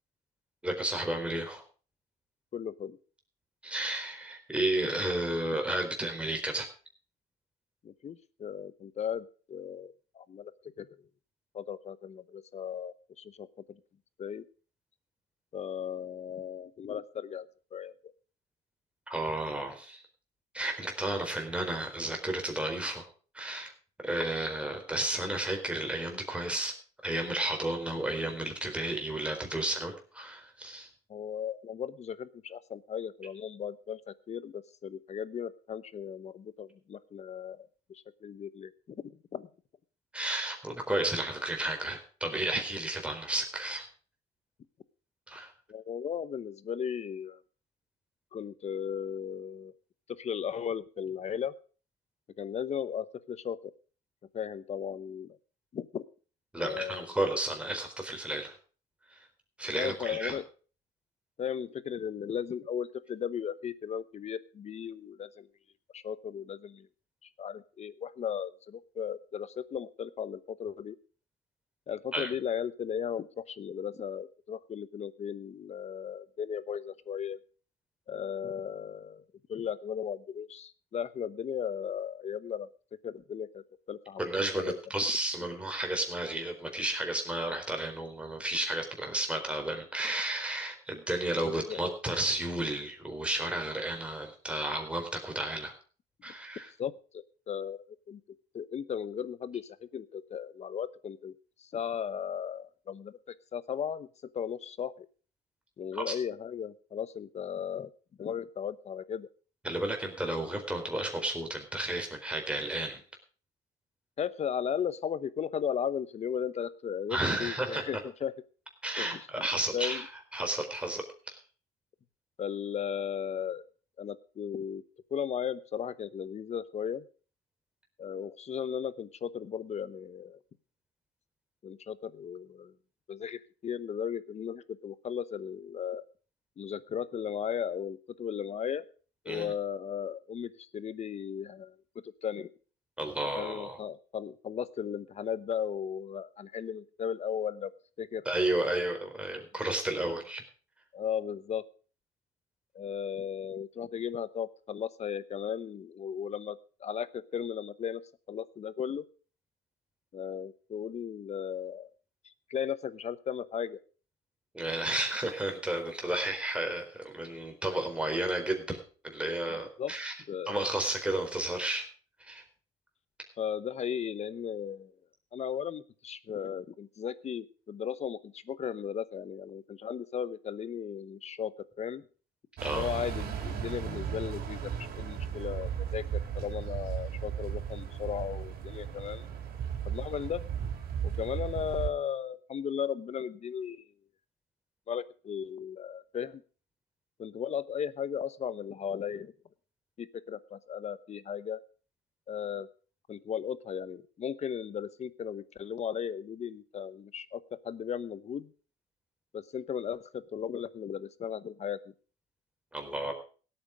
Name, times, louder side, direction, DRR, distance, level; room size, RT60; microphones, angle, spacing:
voice 1, 0.6-1.6 3.6-6.7 19.1-20.0 20.5-23.0 23.3-23.7 24.0-26.7 27.0-30.9 40.1-43.9 45.3-45.5 56.5-58.6 59.1-59.2 59.6-60.4 72.1-72.3 84.2-95.7 96.2-96.7 105.9-106.2 109.6-113.0 117.1-117.8 118.8-120.1 120.3-121.4 139.3-139.5 143.0-143.8 148.3-150.4 164.5-170.1 170.5-171.9 172.2-172.4 182.6-182.9 212.7-213.1, right 1 dB, 5° right, 3 dB, 4.2 m, -32 dB
voice 2, 2.5-3.0 7.8-10.5 10.8-10.9 11.5-13.5 14.2-14.4 15.5-17.5 17.7-18.1 31.1-39.5 45.7-47.4 48.3-49.7 50.2-51.5 52.4-53.6 54.3-55.4 55.7-56.0 56.6-57.0 59.7-60.5 61.4-65.5 65.9-66.9 67.2-70.9 71.9-77.4 78.1-82.7 83.0-84.8 91.4-91.8 96.8-98.2 98.5-101.3 101.6-104.1 104.3-105.1 105.8-107.9 108.2-109.3 114.2-118.3 119.0-119.3 119.7-120.0 122.4-123.6 124.0-124.8 125.1-127.0 128.0-130.4 131.6-132.8 133.1-136.0 136.6-138.8 139.2-141.7 142.0-142.5 143.4-147.7 148.0-148.2 150.9-151.6 152.7-158.0 158.3-159.0 160.1-161.9 162.2-163.8 169.8-169.9 170.3-170.6 173.4-174.9 175.3-181.5 181.8-182.0 182.7-189.2 189.8-190.4 191.0-193.8 194.9-196.4 197.2-199.3 200.0-201.6 202.3-202.7 203.1-208.5 209.3-211.9, left 8 dB, 40° left, 16 dB, 0.9 m, -36 dB
sound 1, 182.6-191.9, right 8 dB, 60° right, 3.8 m, -36 dB
17.0 x 8.9 x 5.1 m, 0.39 s
cardioid pair, 110°, 17 cm